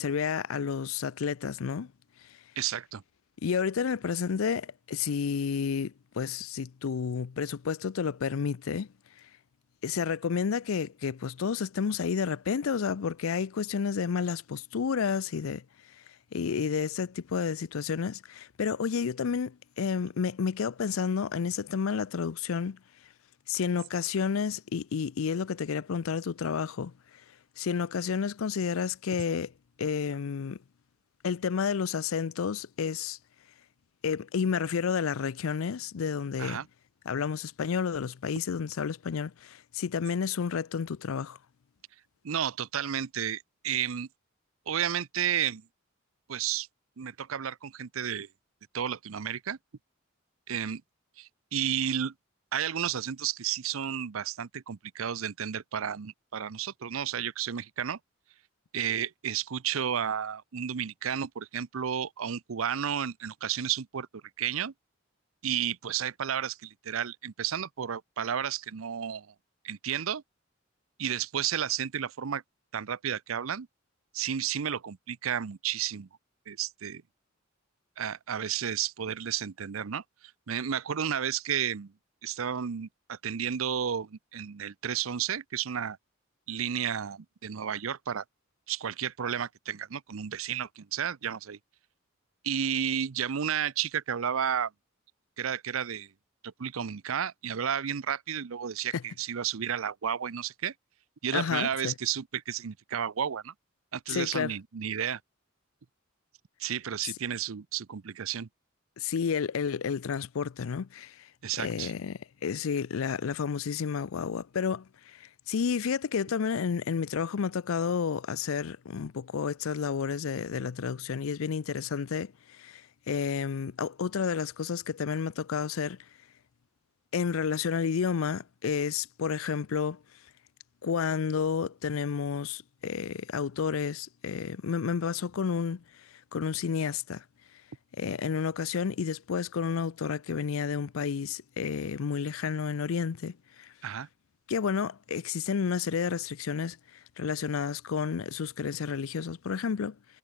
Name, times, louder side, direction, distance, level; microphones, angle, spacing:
voice 1, 0.0-1.9 3.4-8.9 9.8-15.6 16.3-22.8 23.5-26.9 27.6-29.5 29.8-30.6 31.2-33.2 34.0-36.6 37.1-41.4 98.9-99.0 101.3-101.9 104.1-104.5 109.0-111.3 111.6-126.0 127.1-130.0 130.8-135.8 136.3-137.2 138.0-143.7 144.5-146.8 147.2-150.0, left 6 dB, 90° left, 0.5 m, -31 dB
voice 2, 2.6-3.0 36.4-36.7 42.2-44.1 44.7-45.6 46.3-46.7 47.0-48.3 48.7-49.6 50.5-50.8 51.2-52.1 52.5-58.0 58.7-64.1 64.4-64.7 65.4-69.3 69.6-70.2 71.0-72.4 72.7-73.7 74.1-76.1 76.5-77.0 78.0-80.0 80.5-81.9 82.2-86.0 86.5-88.2 88.7-91.6 92.4-94.7 95.4-96.1 96.4-100.7 101.2-103.5 103.9-105.2 106.6-108.5 111.4-111.9 143.8-144.1, right 8 dB, 85° right, 0.6 m, -32 dB
head